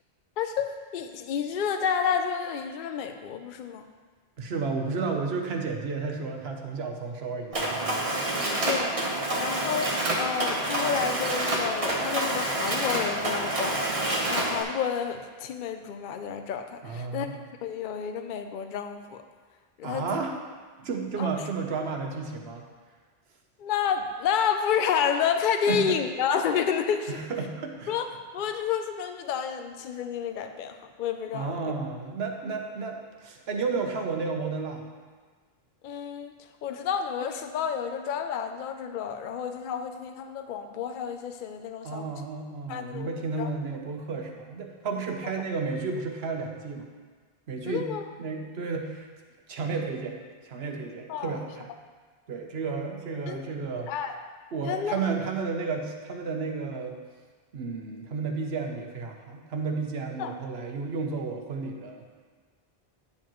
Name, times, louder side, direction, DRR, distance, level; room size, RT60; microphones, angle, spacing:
voice 1, 0.4-3.9 8.6-8.9 9.4-17.3 17.6-19.2 19.8-20.2 21.2-21.3 23.6-27.2 27.9-28.1 28.3-31.7 35.8-36.3 36.6-42.0 42.7-43.1 43.4-43.5 47.7-48.0 51.1-51.3 53.3-53.4 53.9-54.2 54.6-54.9 60.2-60.4, left 7 dB, 60° left, 7 dB, 0.7 m, -30 dB
voice 2, 4.4-8.1 8.4-8.6 16.8-17.4 19.8-20.3 20.8-22.6 25.7-26.0 27.1-27.9 31.3-34.8 41.8-46.9 47.5-47.9 48.2-49.1 49.5-50.2 50.4-51.7 52.3-53.9 54.5-57.0 57.5-62.0, right 4 dB, 75° right, 2 dB, 1.1 m, -32 dB
Mechanisms, 7.5-14.6, right 1 dB, 35° right, 1.1 m, -28 dB
9.6 x 7.0 x 3.0 m, 1.5 s
omnidirectional pair, 1.1 m